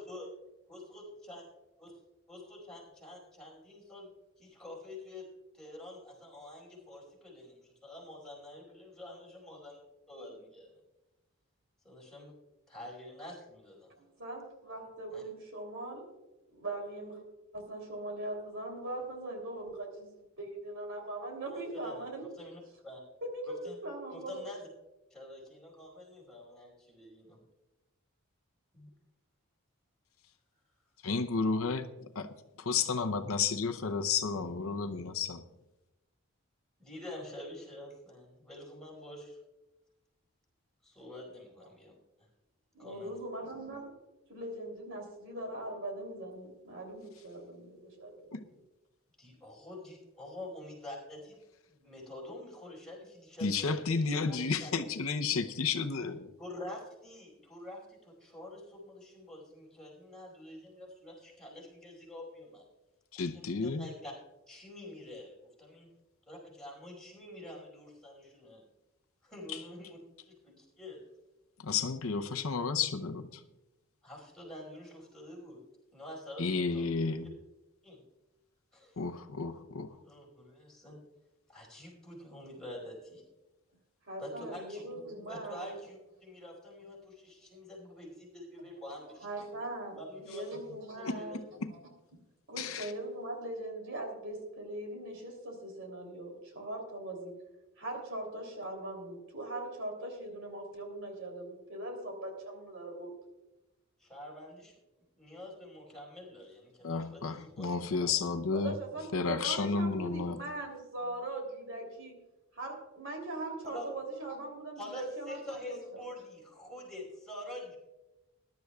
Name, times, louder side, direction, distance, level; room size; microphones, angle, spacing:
voice 1, 0.7-1.4 1.8-1.9 2.3-4.1 4.4-5.3 5.5-9.8 10.1-10.7 11.8-12.3 12.7-13.9 15.1-15.2 21.5-23.0 23.6-23.8 24.1-24.7 25.1-27.4 28.7-28.9 36.8-39.4 40.8-41.9 42.8-43.1 49.2-51.4 51.7-54.7 56.4-62.6 63.1-64.1 64.5-65.3 65.6-65.9 66.3-68.6 69.2-70.0 70.3-71.0 74.0-75.6 75.9-76.8 77.8-78.0 78.7-79.0 80.0-81.0 81.5-83.2 84.2-84.8 85.3-89.5 90.0-90.6 91.0-91.4 104.0-108.1 113.6-113.9 114.8-117.8, left 1 dB, 5° left, 5.1 m, -47 dB
voice 2, 14.0-16.1 16.5-17.2 17.5-22.2 23.2-24.4 42.7-43.9 44.3-48.3 84.1-85.7 89.2-91.6 92.5-97.3 97.8-103.1 108.5-112.2 112.5-116.0, right 2 dB, 60° right, 3.1 m, -40 dB
voice 3, 31.0-31.9 32.1-35.4 48.3-48.5 53.4-56.3 63.1-63.9 71.6-73.4 76.4-77.3 79.0-79.9 91.1-91.2 91.6-91.7 92.6-92.9 106.8-108.7 109.1-110.4, left 5 dB, 80° left, 0.7 m, -32 dB
20.5 x 11.5 x 2.4 m
head